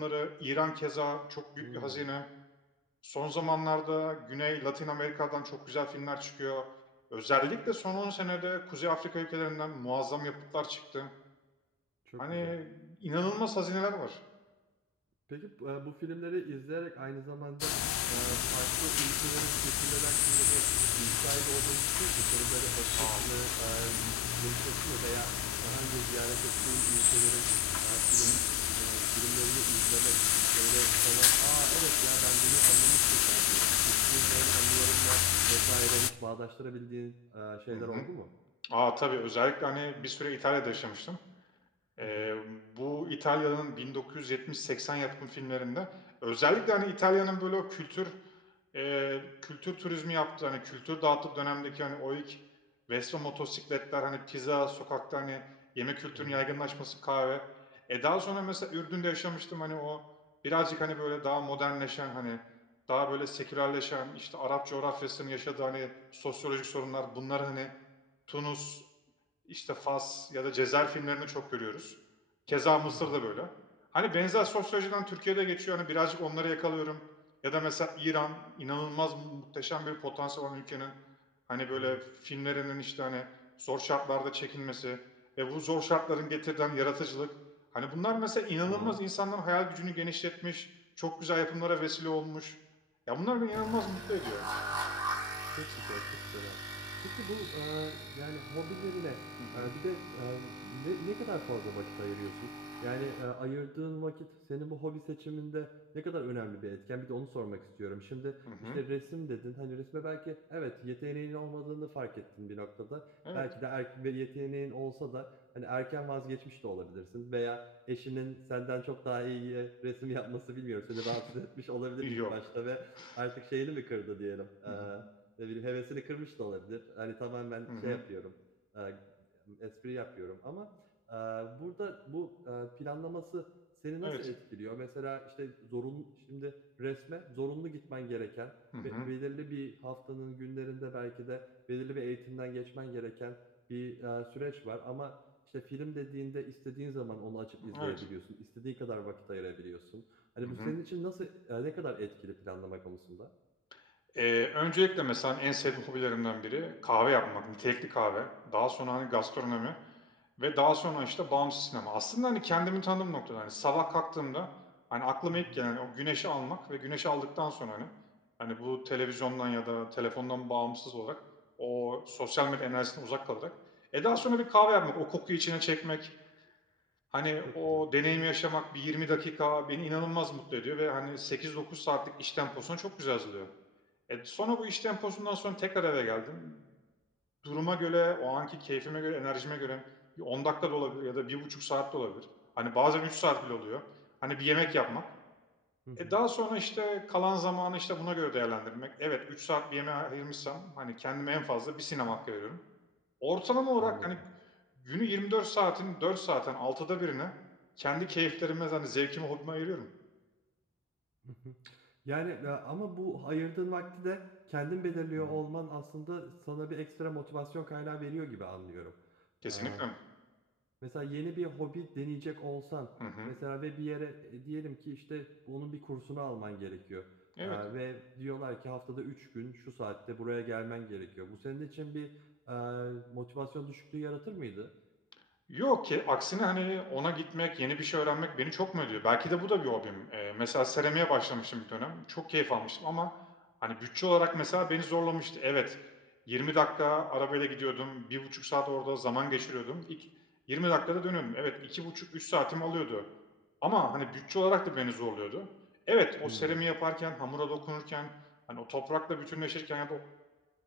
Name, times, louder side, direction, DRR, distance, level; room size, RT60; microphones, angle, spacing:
voice 1, 0.0-2.2 3.0-6.6 7.1-11.1 12.2-14.2 18.1-18.4 23.0-23.2 23.8-24.1 28.2-28.4 34.3-34.5 37.7-38.1 38.7-41.2 42.0-45.9 46.2-48.1 48.7-52.4 52.9-55.4 55.8-57.4 57.9-60.0 60.4-62.4 62.9-67.7 68.3-68.8 69.5-71.9 72.5-73.5 73.9-77.0 77.4-80.9 81.5-83.2 83.6-85.0 85.4-87.3 87.7-90.7 91.0-92.5 93.1-94.5 99.5-99.7 108.5-108.8 113.3-113.4 121.0-121.2 122.0-122.3 124.7-124.9 127.7-128.0 134.0-134.2 138.7-139.1 147.7-147.9 150.4-150.7 154.1-159.7 160.4-164.5 164.9-167.9 168.4-171.1 171.6-173.5 173.9-176.1 177.1-183.5 184.1-186.7 187.4-189.8 190.2-192.2 192.6-193.8 194.2-195.0 196.0-202.6 203.2-204.3 204.8-207.3 207.8-209.9 215.2-215.4 219.4-219.9 223.0-223.3 227.4-227.6 235.5-243.1 243.6-245.8 246.3-250.0 250.5-253.0 253.6-255.5 255.9-258.1 258.5-260.0, left 2 dB, 20° left, 7 dB, 0.7 m, -33 dB
voice 2, 1.6-2.0 12.1-12.5 15.3-24.1 24.4-25.3 25.6-27.5 27.8-30.2 30.6-38.3 42.0-42.3 56.1-56.4 81.7-82.0 88.7-89.0 95.5-99.2 99.5-113.0 113.3-115.3 115.5-125.0 125.4-128.3 128.7-129.0 129.5-130.7 131.1-133.4 133.8-138.5 138.8-143.4 143.7-145.1 145.5-153.3 177.4-177.8 195.9-196.1 203.8-204.1 211.2-219.8 220.8-222.9 223.3-227.1 227.4-232.1 232.5-234.7 256.2-256.6, right 3 dB, 45° right, 7 dB, 0.4 m, -40 dB
sound 1, 17.6-36.1, left 14 dB, 75° left, 0.4 m, -28 dB
sound 2, 93.5-103.2, right 1 dB, 20° right, 1.4 m, -41 dB
26.0 x 12.5 x 2.3 m, 1.2 s
head